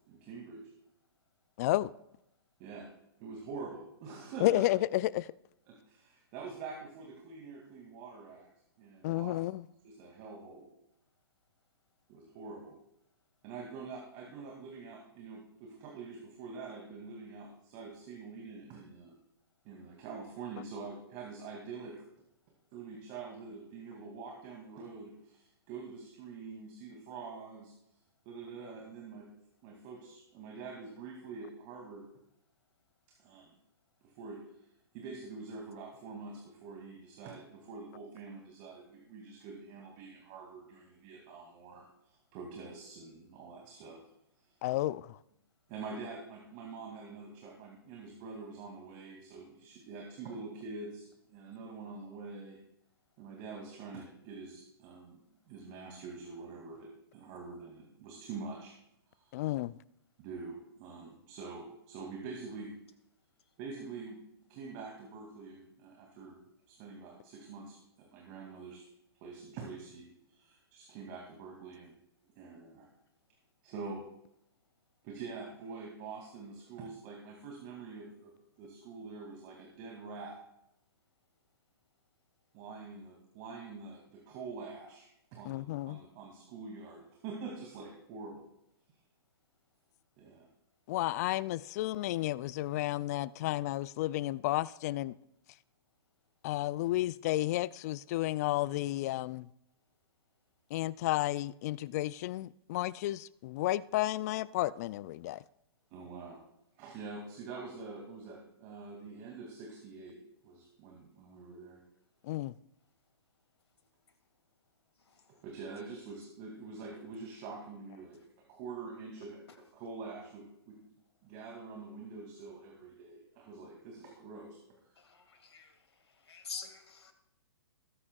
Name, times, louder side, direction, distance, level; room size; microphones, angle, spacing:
voice 1, 0.1-0.6 2.6-2.9 3.2-4.6 5.7-8.5 8.8-9.4 9.8-10.7 12.1-12.8 13.4-19.1 19.6-21.9 22.7-27.7 28.3-29.3 29.6-32.0 33.2-33.5 34.2-34.4 34.9-44.0 45.7-52.6 53.2-55.2 55.5-58.7 59.2-59.4 60.2-62.7 63.6-64.2 64.5-66.4 66.7-68.8 69.2-70.1 70.4-71.9 72.4-72.9 73.6-74.0 75.0-78.3 78.6-80.4 82.5-88.5 90.2-90.5 105.9-106.4 106.8-110.2 110.4-111.8 115.4-118.2 118.5-120.8 121.2-124.6 124.9-125.0, right 4 dB, 35° right, 2.5 m, -45 dB
voice 2, 1.6-1.9 4.4-5.3 9.0-9.7 44.6-45.2 59.3-59.8 85.5-86.0 90.9-95.1 96.4-99.5 100.7-105.4 112.3-112.5, left 16 dB, 40° left, 0.4 m, -32 dB
voice 3, 126.3-127.1, left 5 dB, 75° left, 2.2 m, -43 dB
19.0 x 9.7 x 2.4 m
figure-of-eight pair, 120°, 14 cm